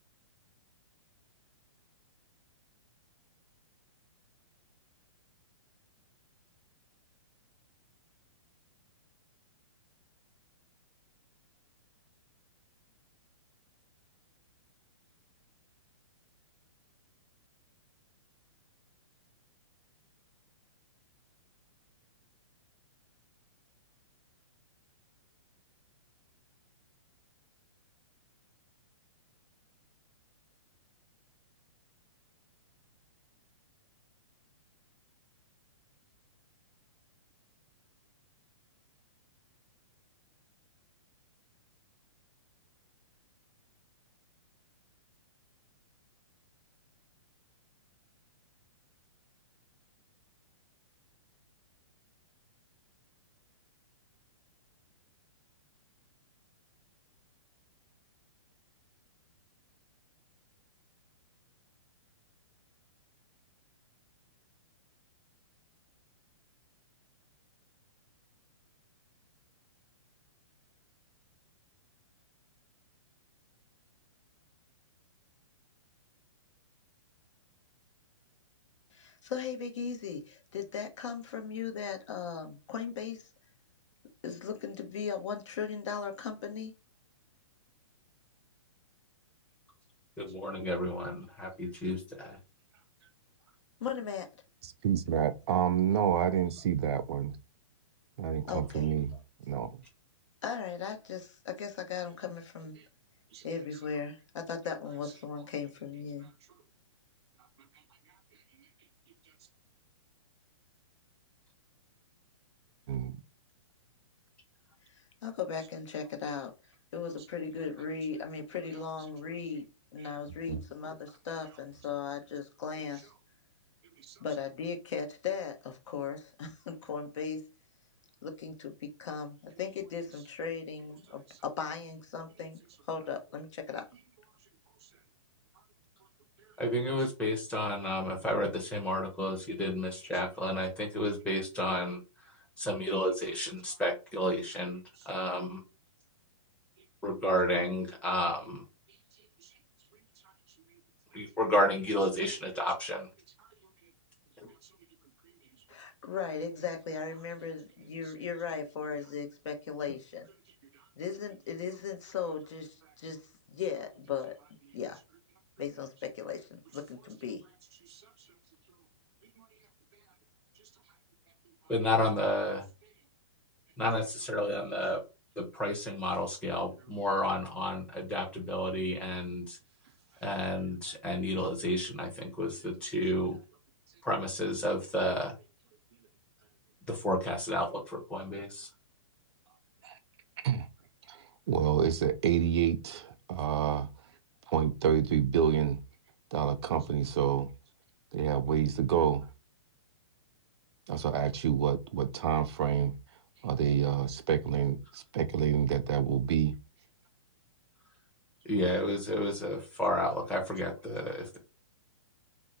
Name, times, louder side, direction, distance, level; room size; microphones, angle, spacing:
voice 1, 78.9-83.2 84.2-86.7 93.8-94.3 98.5-98.9 100.4-102.7 103.4-106.3 115.2-116.5 116.9-119.6 119.9-123.1 124.2-127.4 128.2-132.6 132.9-133.9 155.7-160.3 161.0-164.4 164.7-165.0 165.6-167.4, left 6 dB, 65° left, 1.0 m, -37 dB
voice 2, 90.2-92.4 136.6-142.0 142.6-145.6 147.0-148.6 151.1-153.1 171.7-172.6 173.8-175.0 175.4-179.6 180.2-183.4 184.0-185.3 186.9-188.7 208.4-211.4, left 1 dB, 5° left, 0.8 m, -31 dB
voice 3, 94.6-97.3 98.2-99.2 99.5-99.7 103.3-103.4 112.9-113.2 120.5-120.6 189.8-189.9 190.4-190.7 191.1-191.2 191.5-193.9 194.5-195.8 196.3-197.5 198.1-199.2 200.9-202.9 203.4-206.5, right 9 dB, 55° right, 0.5 m, -28 dB
2.8 x 2.1 x 3.8 m
hypercardioid pair, 155°, 17 cm